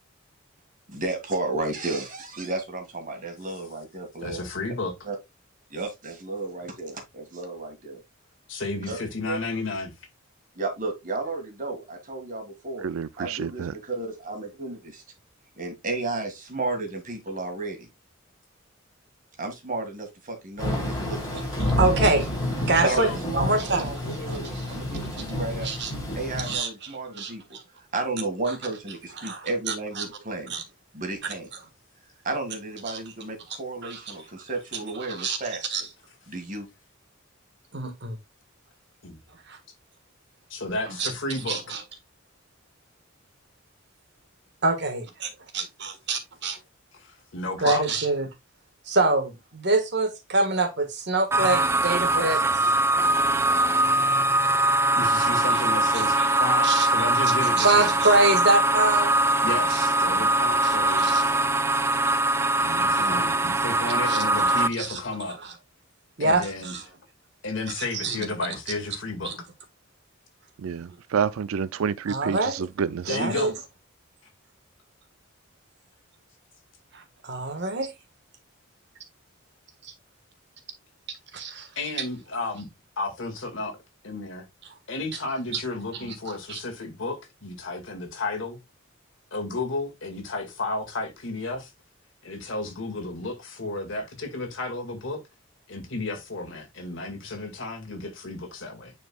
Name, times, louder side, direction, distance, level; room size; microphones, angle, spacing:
voice 1, 0.9-4.4 5.0-5.2 5.7-8.0 8.9-9.0 9.3-9.4 10.6-12.9 13.2-15.0 15.6-17.9 19.4-21.5 22.8-27.6 27.9-30.6 30.9-31.5 32.2-35.7 36.3-36.7, right 2 dB, 40° right, 1.9 m, -33 dB
voice 2, 4.2-4.9 8.5-9.9 22.9-23.2 39.0-39.2 40.5-41.7 46.9-48.0 55.0-58.0 59.4-61.2 62.6-65.4 66.2-66.8 67.4-69.3 73.1-73.5 81.8-82.7 83.0-83.8 84.0-84.5 84.9-88.6 89.3-91.7 92.2-95.2 95.7-98.9, left 2 dB, 65° left, 2.0 m, -32 dB
voice 3, 12.8-13.7 70.6-73.2, right 6 dB, 90° right, 0.4 m, -28 dB
Thunder / Rain, 20.6-26.6, left 1 dB, 20° left, 3.4 m, -29 dB
voice 4, 21.8-22.3 22.6-23.8 25.6-25.9 26.4-27.6 29.2-30.0 30.5-30.6 32.9-33.0 33.8-34.1 35.1-35.4 35.7-35.8 37.7-38.2 39.5-39.6 40.9-41.1 41.5-41.8 44.6-46.6 47.6-48.3 48.9-52.4 55.9-56.3 56.6-56.9 57.6-59.1 59.7-59.8 60.6-61.2 62.9-63.5 64.1-64.2 64.8-65.0 65.4-65.5 66.2-66.8 67.9-68.2 69.2-69.4 72.1-72.6 73.1-73.5 76.9-77.9 79.8-79.9 81.3-81.7 86.0-86.1 86.5-86.6, right 3 dB, 55° right, 1.5 m, -25 dB
sound 1, 51.3-64.7, right 2 dB, 15° right, 0.3 m, -22 dB
9.4 x 4.5 x 2.3 m
head